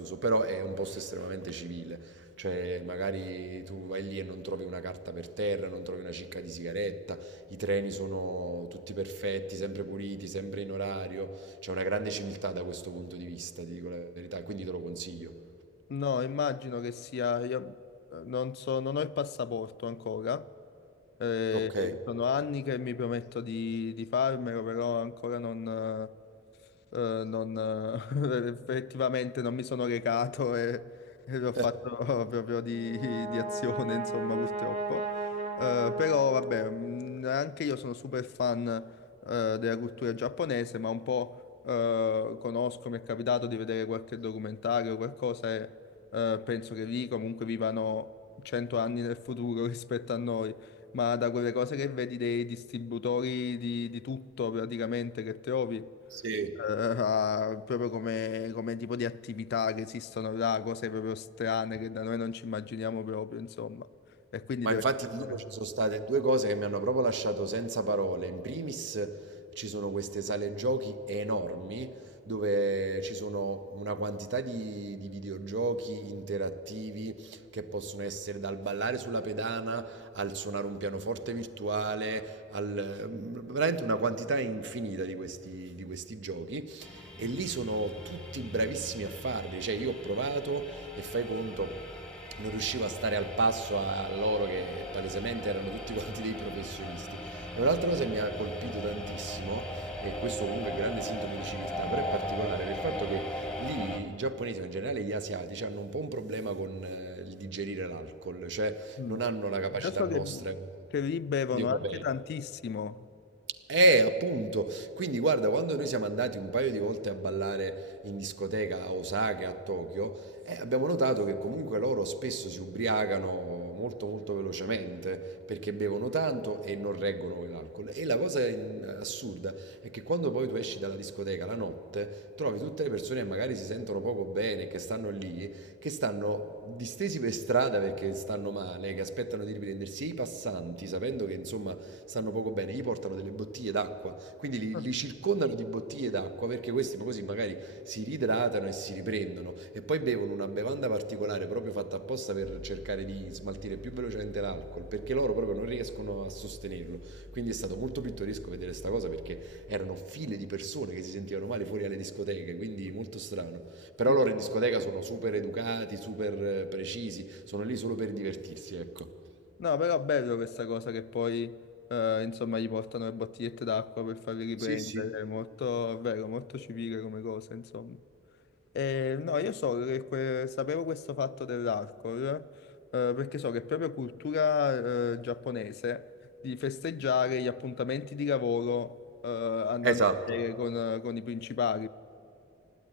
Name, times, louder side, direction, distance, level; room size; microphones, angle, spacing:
voice 1, 0.0-15.4 21.5-22.0 31.6-31.7 56.1-56.5 64.6-69.3 69.6-91.8 92.4-110.6 111.5-112.0 113.7-169.1 174.6-175.1 189.8-190.4, right 3 dB, 70° right, 0.7 m, -32 dB
voice 2, 15.9-17.8 18.1-20.5 21.2-26.1 26.9-30.9 31.3-35.1 35.6-38.9 39.2-41.3 41.6-45.7 46.1-48.1 48.4-50.6 50.9-55.9 56.6-63.9 64.3-64.8 87.2-87.3 109.0-109.2 109.8-110.4 110.9-113.0 144.7-144.9 162.8-162.9 164.1-164.2 169.6-171.6 171.9-178.0 178.7-182.5 182.9-186.1 186.4-189.0 189.2-190.0 190.3-191.9, left 6 dB, 55° left, 0.3 m, -31 dB
Brass instrument, 32.6-37.0, right 3 dB, 45° right, 2.1 m, -35 dB
sound 1, 86.8-104.0, left 1 dB, 5° left, 1.1 m, -39 dB
Mechanical fan, 152.4-159.4, left 1 dB, 20° right, 2.5 m, -47 dB
18.0 x 8.1 x 9.9 m
head